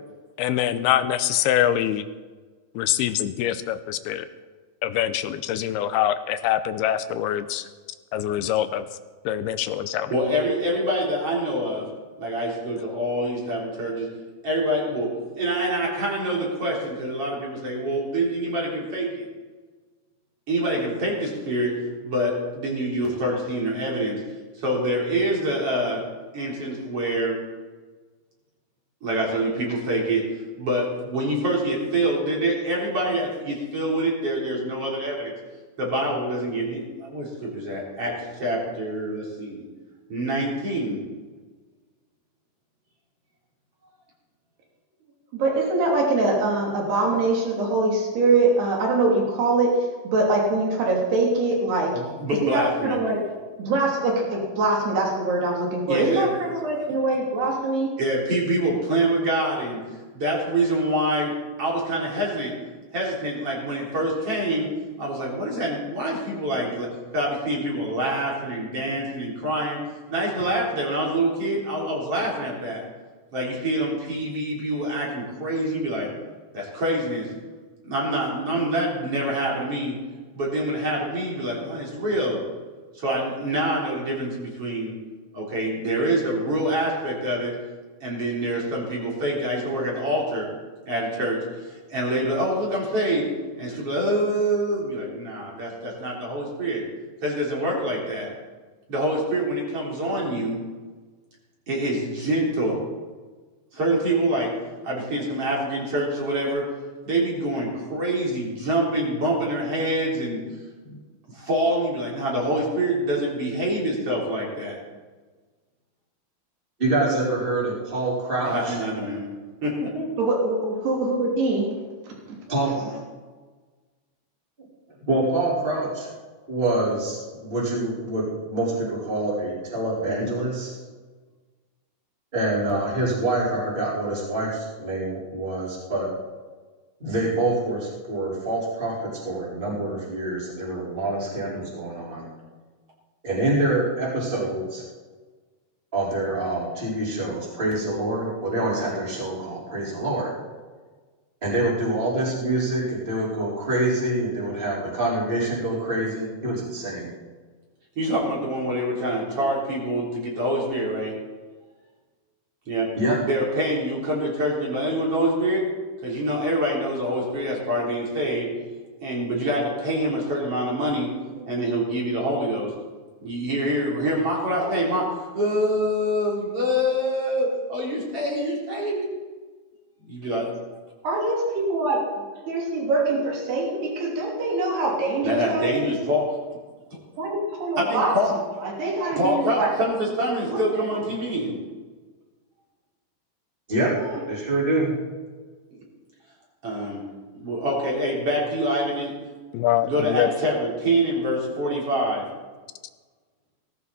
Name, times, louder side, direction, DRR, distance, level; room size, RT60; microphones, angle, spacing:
voice 1, 0.4-2.0 2.8-4.3 4.8-7.7 8.1-8.9 9.3-10.1 199.5-200.3, left 11 dB, 85° left, 11 dB, 2.7 m, -24 dB
voice 2, 10.1-11.9 12.2-14.1 14.4-15.1 15.4-19.3 20.5-21.7 22.0-24.2 24.6-26.0 26.3-27.4 29.0-30.2 30.6-35.3 35.8-39.6 40.1-41.0 51.9-53.0 55.9-56.3 58.0-59.8 60.1-62.5 62.9-64.7 65.0-66.9 67.1-69.8 70.1-72.8 73.3-76.1 76.5-77.3 77.8-80.0 80.3-82.4 82.9-84.9 85.3-87.5 88.0-90.5 90.9-93.3 93.6-96.8 97.2-98.3 98.9-100.6 101.7-102.8 103.7-104.5 104.8-106.7 107.0-110.4 110.8-111.0 111.3-114.8 118.4-119.3 119.6-120.1 130.0-130.3 158.0-161.2 162.7-162.9 163.3-165.6 166.0-168.5 169.0-171.1 171.5-172.7 173.2-175.0 175.3-179.1 180.0-180.5 185.2-186.3 187.8-188.3 189.2-191.5 196.6-197.0 197.3-199.1 199.8-202.2, right 1 dB, 40° right, -3 dB, 4.6 m, -25 dB
voice 3, 45.3-51.9 52.5-53.2 53.6-57.9 120.2-121.7 122.0-122.4 122.7-123.0 171.3-171.5 174.6-174.7 181.0-186.0 187.2-189.7 190.5-191.0 193.9-194.2, right 2 dB, 90° right, -2 dB, 5.1 m, -24 dB
voice 4, 116.8-118.7 122.5-122.7 125.1-126.1 126.5-130.7 132.3-136.1 137.0-142.3 143.2-144.8 145.9-150.3 151.4-157.1 163.0-163.2 193.7-193.9 194.3-194.9, right 2 dB, 15° right, -6 dB, 4.6 m, -26 dB
18.5 x 16.0 x 4.2 m, 1.4 s
omnidirectional pair, 4.5 m